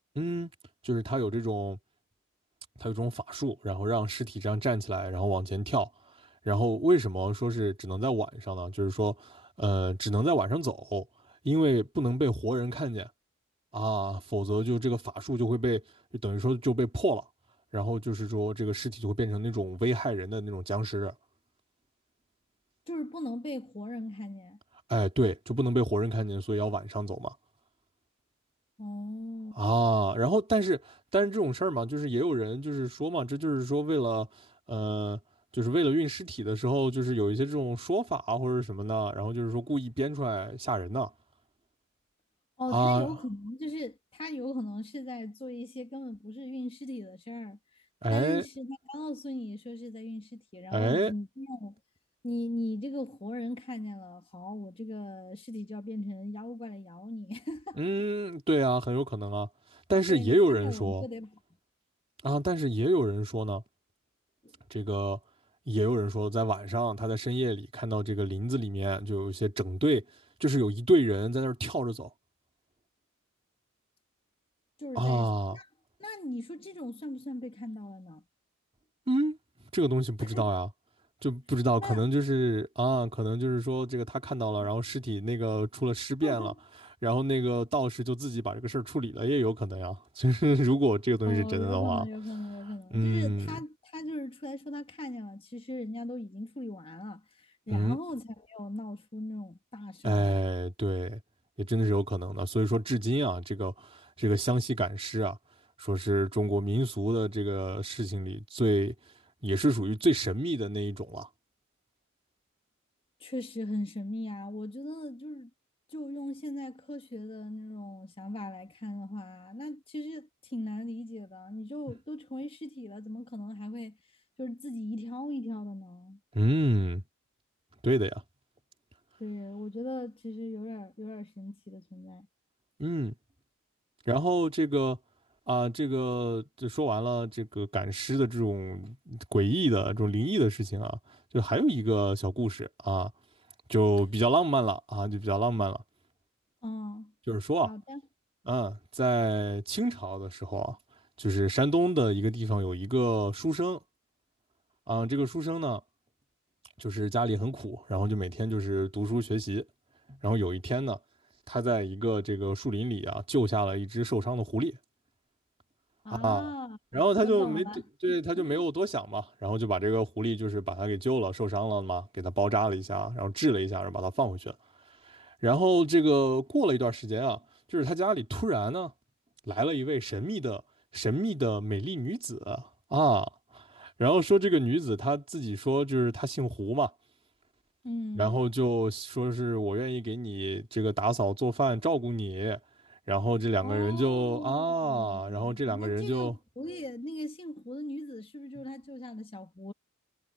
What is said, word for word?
嗯，就是他有这种他有这种法术，然后让尸体这样站起来，然后往前跳。然后为什么说是只能在晚上呢？就是说，呃，只能在晚上走，因为不能被活人看见啊，否则就这个法术就会被，就等于说就被破了。然后就是说，这个尸体就会变成那种危害人的那种僵尸。就是不能被活人看见。哎，对，就不能被活人看见，所以要晚上走嘛。哦。啊，然后但是但是这种事儿嘛，就是也有人就是说嘛，这就是说为了呃，就是为了运尸体的时候，就是有一些这种说法啊或者什么的，然后就是说故意编出来吓人的。哦，他有可啊。能就是他有可能是在做一些根本不是运尸体的事儿，但哎是他告诉你说是在运尸体，然后哎你用你你这个活人看见了，好，我这个尸体就要变成妖怪来咬你。嗯，对啊，很有可能啊，但是对你也有看到我就人说得跑。啊，但是也有人说呢，这个也有人说在晚上他在深夜里看到这个林子里面就有一些整队，就是有一队人在那儿跳着走。就是在啊。那那你说这种算不算被看到了呢？嗯，这个东西不知道呀，就不知道，可能那就是啊，可能就是说这个他看到了，然后尸体那个出了尸变了，然后那个道士就自己把这个事儿处理了，也有可能呀。就是如果这个东西是哦，真的的话，有可能，有可能，有可能，就是他，嗯他就是出来说他看见了，其实人家都已经处理完了，然嗯，后才没有闹出那种大事儿来。哎，对，也真的是有可能的。所以说，至今啊，这个这个湘西赶尸啊，说是中国民俗的这个事情里最，也是属于最神秘的那一种了。确实很神秘啊。我觉得就是，就用现在科学的那种想法来看的话，那其实挺难理解的。你就都成为尸体了，怎么可能还会就是自己一跳一跳的呢？嗯，对的呀。对，我觉得其实有点儿有点儿神奇的存在。嗯。然后这个啊，这个就说完了这个赶尸的这种诡异的这种灵异的事情啊，就还有一个小故事啊，就比较浪漫了啊，就比较浪漫了。嗯，就是说啊，好的。嗯，在清朝的时候啊，就是山东的一个地方有一个书生啊，这个书生呢，就是家里很苦，然后就每天就是读书学习，然后有一天呢，他在一个这个树林里啊，救下了一只受伤的狐狸。啊，啊，然后他我就没对，懂了。对，他就没有多想嘛，然后就把这个狐狸就是把它给救了，受伤了嘛，给它包扎了一下，然后治了一下，然后把它放回去了。然后这个过了一段时间啊，就是他家里突然呢来了一位神秘的神秘的美丽女子啊，然后说这个女子她自己说就是她姓胡嘛，然嗯。后就说是我愿意给你这个打扫做饭照顾你，然后这两个人就哦，啊，然后这两个那这个人就狐狸，那个姓胡的女子，是不是就是他救下的小狐？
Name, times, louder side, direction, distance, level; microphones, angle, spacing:
voice 1, 0.2-0.5 0.8-1.8 2.8-5.9 6.5-11.1 11.4-13.1 13.7-15.8 16.2-17.2 17.7-21.1 24.9-27.3 29.6-34.3 34.7-35.2 35.5-41.1 42.7-43.1 48.0-48.5 50.7-51.1 57.8-59.5 59.9-61.0 62.2-63.6 64.7-65.2 65.7-70.0 70.4-72.1 74.9-75.6 79.1-79.4 79.7-80.7 81.2-86.5 87.0-92.1 92.9-93.6 97.7-98.0 100.0-101.2 101.6-105.4 105.8-108.9 109.4-111.3 126.3-127.0 127.8-128.2 132.8-133.1 134.1-135.0 135.5-141.0 141.3-143.1 143.7-145.8 147.3-147.7 148.4-150.8 151.2-153.8 154.9-155.8 156.8-159.6 160.1-161.0 161.5-164.8 166.1-166.5 166.9-167.7 168.0-174.6 175.1-177.4 177.7-178.9 179.5-180.6 180.9-186.9 188.2-192.6 193.1-196.3, right 1 dB, 30° right, 2.4 m, -28 dB
voice 2, 22.9-24.6 28.8-29.6 42.6-47.6 48.1-51.7 52.2-57.8 60.1-61.4 64.4-64.5 74.8-75.7 76.0-78.2 80.2-80.5 81.8-82.0 84.6-84.7 86.2-86.5 91.3-100.5 113.2-115.5 115.9-124.0 124.4-126.2 129.2-132.3 146.6-147.1 147.6-148.0 166.0-167.8 168.1-168.6 187.8-188.4 193.6-199.7, left 1 dB, 25° left, 1.5 m, -38 dB
head